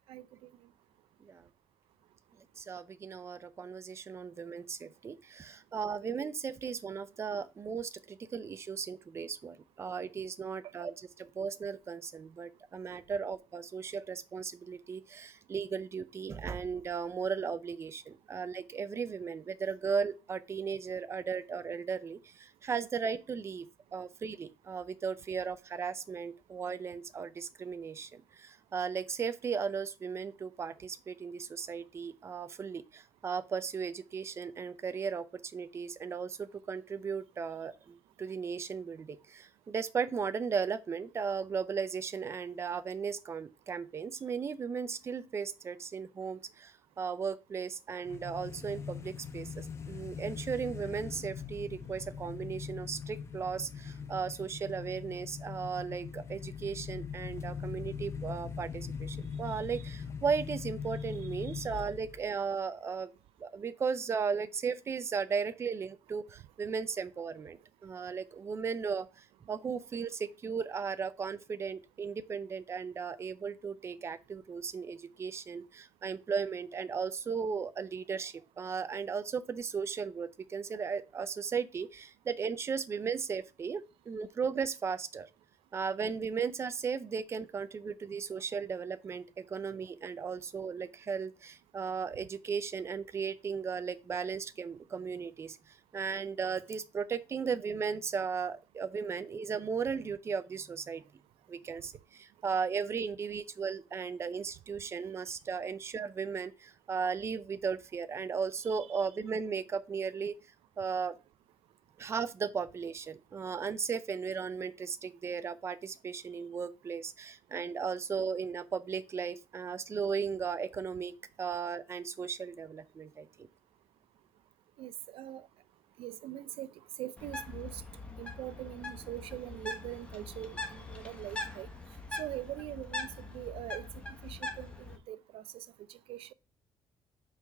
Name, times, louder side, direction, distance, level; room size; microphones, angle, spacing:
voice 1, 0.1-0.5 124.8-125.5 126.0-126.7 127.0-127.8 128.2-131.7 132.2-133.9 134.2-136.3, right 14 dB, 85° right, 0.5 m, -42 dB
voice 2, 2.6-23.7 23.9-63.1 63.4-85.3 85.7-101.0 101.5-110.4 110.8-111.1 112.0-123.5, right 6 dB, 30° right, 0.5 m, -36 dB
sound 1, 48.1-62.3, left 6 dB, 30° left, 0.6 m, -41 dB
Bird, 127.2-135.0, left 2 dB, 10° left, 1.2 m, -42 dB
5.7 x 4.8 x 4.5 m
cardioid pair, 160°, 9 cm